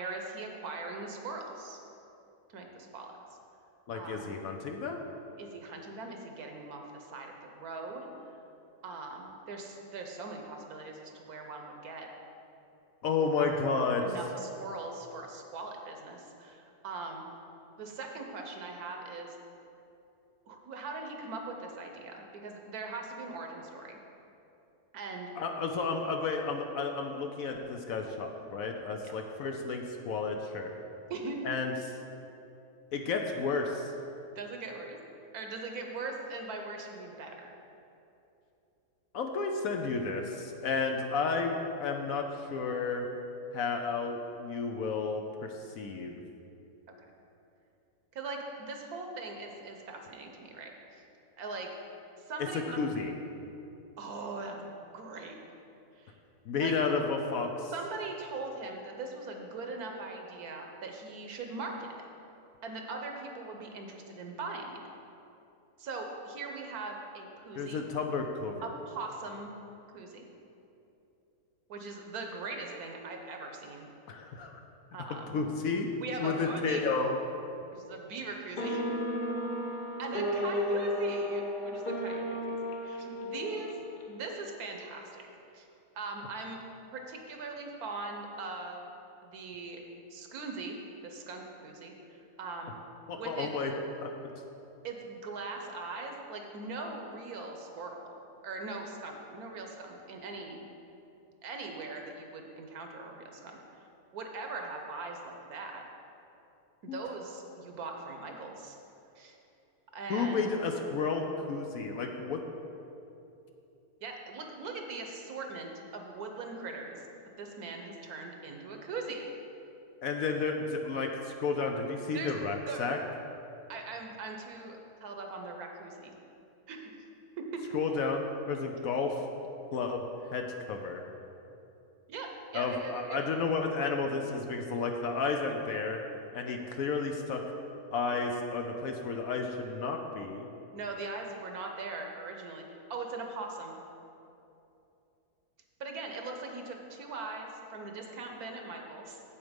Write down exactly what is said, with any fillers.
Where is he acquiring the squirrels to make the swallows? Like, um, is he hunting them? Is he hunting them? Is he getting them off the side of the road? Um, there's there's so many possibilities as to where one would get. Oh my God! Enough squirrels for a squalid business. Um, the second question I have is, how did he come up with this idea? Because there has to be an origin story. And uh, so I'm, I'm, wait, I'm, I'm looking at this guy's shop, right? As yeah. like first link squalid, sure. And it gets worse. Does it get worse? Or does it get worse, and by worse you mean better? I'm going to send you this, and I am not sure how you will perceive. Okay. Because, like, this whole thing is, is fascinating to me, right? I, like, something... It's a koozie. Oh, that's great. Made like, out of a fox. Somebody told him that this was a good enough idea that he should market it, and that other people would be interested in buying it. So here we have a koozie. There's a Tumblr cover. A possum koozie, which is the greatest thing I've ever seen. Um, a koozie we have with a koozie, which is a beaver koozie, and a coyote, which is a coyote koozie. These, this is fantastic. Um, I'm particularly fond of the Skoonzie, the skunk koozie. Um, with oh my God. It's glass eyes, like no real squirrel, or no skunk, no real skunk in any, anywhere that you would encounter a real skunk would ever have eyes like that. Those you bought from Michaels. And who made a squirrel koozie? Like what? Yeah, look, look at the assortment of woodland critters that this man has turned into a koozie. And then, there, like, scroll down, did you see There's, the rucksack? I, I'm, I'm too... on the raccoon. Scroll down. There's a golf club head cover. Yeah. yeah, um, yeah, yeah. I don't know what animal this is because like the eyes aren't there, and he clearly stuck eyes on the place where the eyes should not be. No, the eyes were not there originally. Oh, it's an opossum. But again, it looks like he took two eyes from the discount bin at Michael's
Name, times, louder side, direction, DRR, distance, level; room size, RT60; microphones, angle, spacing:
voice 1, 0.0-1.8 2.5-3.1 3.9-4.4 5.4-8.1 8.8-12.1 13.4-13.5 14.0-17.3 17.8-19.4 20.5-24.0 24.9-25.3 29.0-29.1 31.1-31.4 34.3-35.0 35.3-37.5 48.1-51.0 51.4-51.7 52.3-52.8 54.0-55.4 56.0-56.2 56.6-56.7 57.7-62.0 62.6-64.9 65.8-67.8 68.6-69.5 69.9-70.2 71.7-73.9 74.9-75.4 76.0-76.8 77.7-78.9 80.0-82.5 82.8-83.7 84.1-85.3 85.5-85.7 85.9-86.6 86.9-88.9 89.2-89.8 90.1-92.7 93.1-93.5 94.8-98.2 98.4-100.6 101.4-103.9 104.1-105.8 106.8-108.8 109.2-109.4 109.9-110.6 114.0-117.0 117.4-119.3 122.1-122.3 122.7-122.8 123.7-126.1 126.7-126.9 127.5-127.6 132.1-133.2 140.7-143.8 145.8-149.2, right 3 dB, 70° right, 3 dB, 1.3 m, -41 dB
voice 2, 3.9-5.0 13.0-14.0 25.4-30.7 31.4-31.9 32.9-33.9 39.1-43.0 43.5-46.2 52.5-53.1 56.5-57.7 67.6-68.7 74.1-74.6 75.1-75.9 76.2-77.2 93.1-93.7 94.0-94.1 106.9-107.0 110.1-112.4 120.0-123.0 127.7-129.2 129.7-130.0 130.3-131.0 132.5-136.0 136.3-137.4 137.9-140.5, left 4 dB, 65° left, 4 dB, 1.0 m, -32 dB
sound 1, 78.5-84.1, equal, 40° left, 0.8 m, -33 dB
7.9 x 7.1 x 5.1 m, 2.8 s
omnidirectional pair, 1.7 m